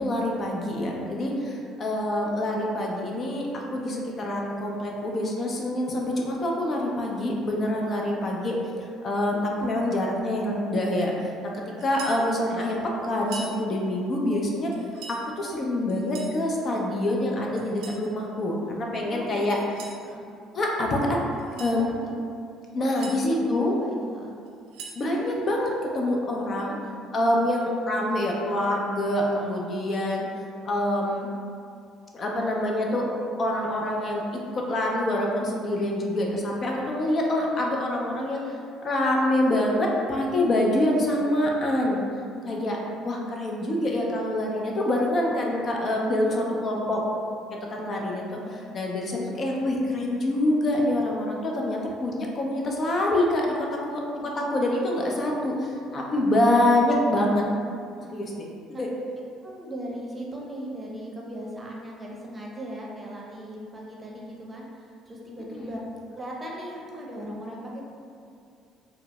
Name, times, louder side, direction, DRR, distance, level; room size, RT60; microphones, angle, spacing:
voice 1, 0.0-1.5 1.8-8.6 8.8-11.1 11.4-11.5 11.8-12.8 13.0-14.7 15.1-19.6 20.5-21.2 21.6-21.9 22.7-23.8 25.0-26.8 27.1-30.3 30.6-31.3 32.1-33.1 33.4-38.6 38.8-42.0 42.4-42.8 43.0-47.0 47.5-48.4 48.7-53.5 53.9-54.0 54.4-57.4 58.1-58.5 58.8-58.9 65.6-65.7, left 1 dB, 45° left, -1 dB, 0.5 m, -26 dB
sound 1, 11.8-12.2 13.2-13.6 14.7-15.2 15.9-16.4 17.6-18.0 19.5-20.0 21.3-21.8 22.7-23.2 24.5-25.0, right 4 dB, 70° right, 0.4 m, -42 dB
voice 2, 18.6-19.4 20.0-20.3 21.5-22.1 23.0-24.3 26.2-26.9 40.3-40.5 42.1-42.8 45.4-45.5 46.2-46.5 48.4-48.6 53.5-54.3 58.0-58.2 58.7-58.9 59.4-65.8 66.1-67.8, equal, 25° right, -3 dB, 0.6 m, -39 dB
4.4 x 2.0 x 2.3 m, 2.4 s
hypercardioid pair, 60°, 0 cm